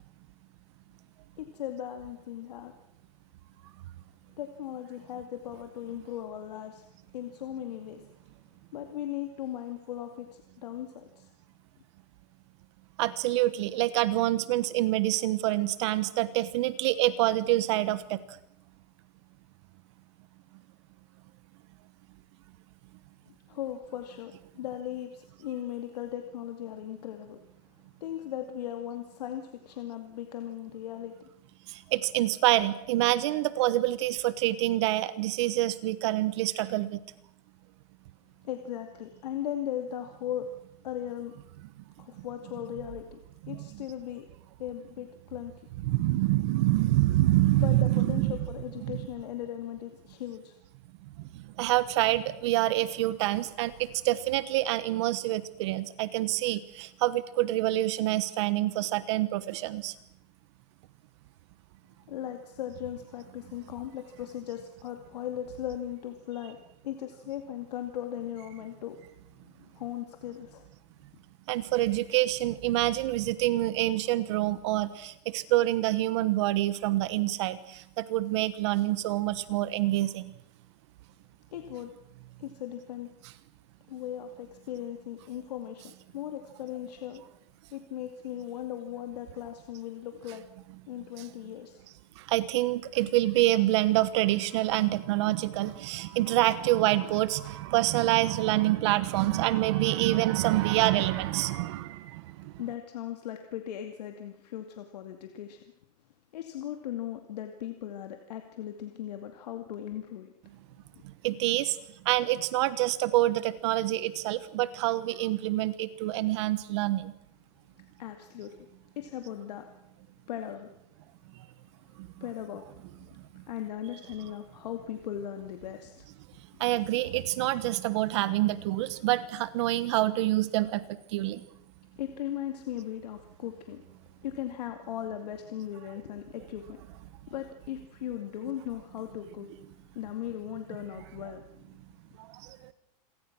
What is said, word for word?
It's a balancing act. Technology has the power to improve our lives in so many ways, but we need to mindful of its downsides. Absolutely. Like advancements in medicine, for instance, that definitely a positive side of tech. Oh, for sure. The leaps in medical technology are incredible. Things that we are once science fiction are becoming reality. It's inspiring. Imagine the possibilities for treating di- diseases we currently struggle with. Exactly. And then there's the whole realm of virtual reality. It still be a bit clunky, but the potential for education and entertainment is huge. I have tried V R a few times and it's definitely an immersive experience. I can see how it could revolutionize training for certain professions. Like surgeons practicing complex procedures or pilots learning to fly. It is safe and controlled environment to hone skills. And for education, imagine visiting ancient Rome or exploring the human body from the inside. That would make learning so much more engaging. It would. It's a different way of experiencing information, more experiential. It makes me wonder what the classroom will look like in twenty years. I think it will be a blend of traditional and technological, interactive whiteboards, personalized learning platforms, and maybe even some V R elements. That sounds like pretty exciting future for education. It's good to know that people are actively thinking about how to improve it. It is, and it's not just about the technology itself, but how we implement it to enhance learning. Absolutely. It's about the pedagogue, pedagogue and the understanding of how people learn the best. I agree, it's not just about having the tools, but h- knowing how to use them effectively. It reminds me a bit of cooking. You can have all the best ingredients and equipment, but if you don't know how to cook, the meal won't turn out well.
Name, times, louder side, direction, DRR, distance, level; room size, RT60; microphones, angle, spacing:
voice 1, 1.4-2.7 4.4-6.8 7.1-8.1 8.7-11.3 23.3-27.4 28.0-31.3 38.4-40.5 40.8-41.3 42.0-43.2 43.5-44.3 44.6-45.5 47.6-50.6 62.1-66.6 66.8-69.0 69.6-70.7 81.5-81.9 82.4-83.1 83.9-87.2 87.7-90.4 90.9-91.8 102.6-105.6 106.3-110.3 118.0-118.7 119.0-119.7 120.3-120.7 122.2-123.2 123.5-126.1 132.0-133.8 134.2-136.8 137.3-139.5 139.9-141.7, left 11 dB, 75° left, 5 dB, 2.4 m, -38 dB
voice 2, 13.0-18.2 31.9-37.0 43.5-43.6 45.8-48.3 48.8-49.0 51.6-59.9 71.5-80.3 92.3-102.2 111.2-111.8 112.0-117.1 126.6-130.8 131.1-131.4, right 16 dB, 45° right, 15 dB, 1.1 m, -26 dB
28.0 x 23.5 x 6.1 m, 0.79 s
supercardioid pair, 170°, 21 cm